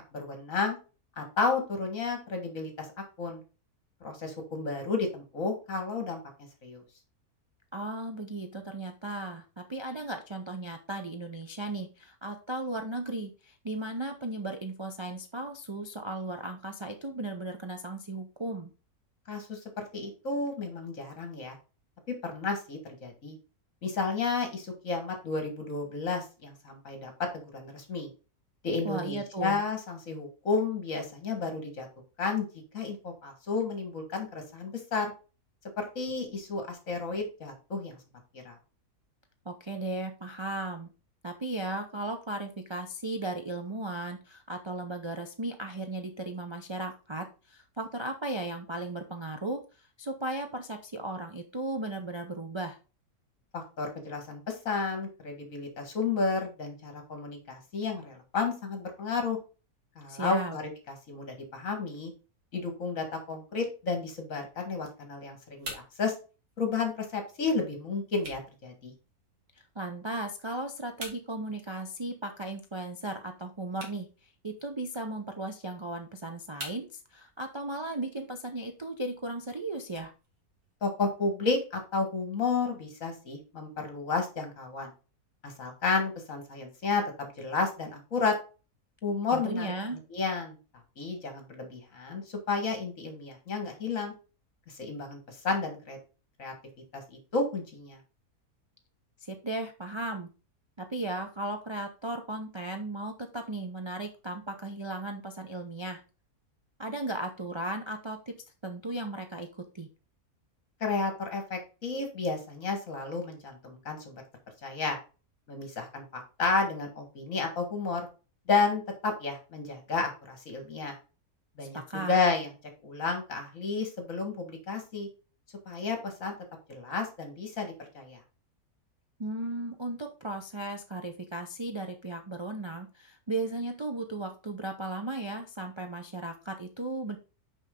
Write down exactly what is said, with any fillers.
berwenang atau turunnya kredibilitas akun. Proses hukum baru ditempuh kalau dampaknya serius. Ah, begitu ternyata. Tapi ada nggak contoh nyata di Indonesia nih, atau luar negeri, di mana penyebar info sains palsu soal luar angkasa itu benar-benar kena sanksi hukum? Kasus seperti itu memang jarang ya, tapi pernah sih terjadi. Misalnya isu kiamat dua ribu dua belas yang sampai dapat teguran resmi. Di Wah, iya tuh. Indonesia, sanksi hukum biasanya baru dijatuhkan jika info palsu menimbulkan keresahan besar, seperti isu asteroid jatuh yang sempat viral. Oke deh, paham. Tapi ya, kalau klarifikasi dari ilmuwan atau lembaga resmi akhirnya diterima masyarakat, faktor apa ya yang paling berpengaruh supaya persepsi orang itu benar-benar berubah? Faktor kejelasan pesan, kredibilitas sumber, dan cara komunikasi yang relevan sangat berpengaruh. Kalau Siap. klarifikasi mudah dipahami, didukung data konkret dan disebarkan lewat kanal yang sering diakses, perubahan persepsi lebih mungkin ya terjadi. Lantas, kalau strategi komunikasi pakai influencer atau humor nih, itu bisa memperluas jangkauan pesan sains atau malah bikin pesannya itu jadi kurang serius ya? Tokoh publik atau humor bisa sih memperluas jangkauan, asalkan pesan sainsnya tetap jelas dan akurat. Humor menarik Tentunya. perhatian, tapi jangan berlebihan supaya inti ilmiahnya nggak hilang. Keseimbangan pesan dan kre- kreativitas itu kuncinya. Sip deh, paham. Tapi ya, kalau kreator konten mau tetap nih menarik tanpa kehilangan pesan ilmiah, ada nggak aturan atau tips tertentu yang mereka ikuti? Kreator efektif biasanya selalu mencantumkan sumber terpercaya, memisahkan fakta dengan opini atau humor, dan tetap ya menjaga akurasi ilmiah. Banyak juga Sepakat. yang cek ulang ke ahli sebelum publikasi, supaya pesan tetap jelas dan bisa dipercaya. Hmm, untuk proses klarifikasi dari pihak berwenang, biasanya tuh butuh waktu berapa lama ya sampai masyarakat itu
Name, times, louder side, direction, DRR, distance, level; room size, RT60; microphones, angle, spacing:
voice 1, 0.1-0.8 1.2-2.9 3.2-3.4 4.0-6.2 6.6-6.8 19.3-21.6 22.2-23.4 23.8-28.1 28.6-31.9 32.2-32.5 32.7-35.1 35.8-38.0 38.3-38.6 53.5-59.4 60.0-62.1 62.5-66.1 66.6-68.9 80.8-84.9 85.4-88.4 89.0-89.7 90.1-90.6 91.0-94.1 94.8-96.0 96.4-96.5 96.9-98.0 110.8-114.2 114.6-115.0 115.5-116.0 116.4-118.1 118.5-121.0 121.6-122.5 122.8-125.1 125.7-126.3 126.7-128.2, left 4 dB, 60° left, 5 dB, 2.2 m, -32 dB
voice 2, 7.7-18.7 28.8-29.6 39.4-40.9 41.2-52.8 60.1-60.6 69.7-80.1 89.3-90.0 99.2-100.3 100.8-106.0 106.8-108.3 108.6-109.5 109.7-109.9 121.6-122.2 129.2-137.2, right 2 dB, 30° right, 4 dB, 0.5 m, -36 dB
sound 1, 64.7-80.8, right 1 dB, 75° right, 2.5 m, -50 dB
6.1 x 5.6 x 3.7 m, 0.33 s
omnidirectional pair, 1.6 m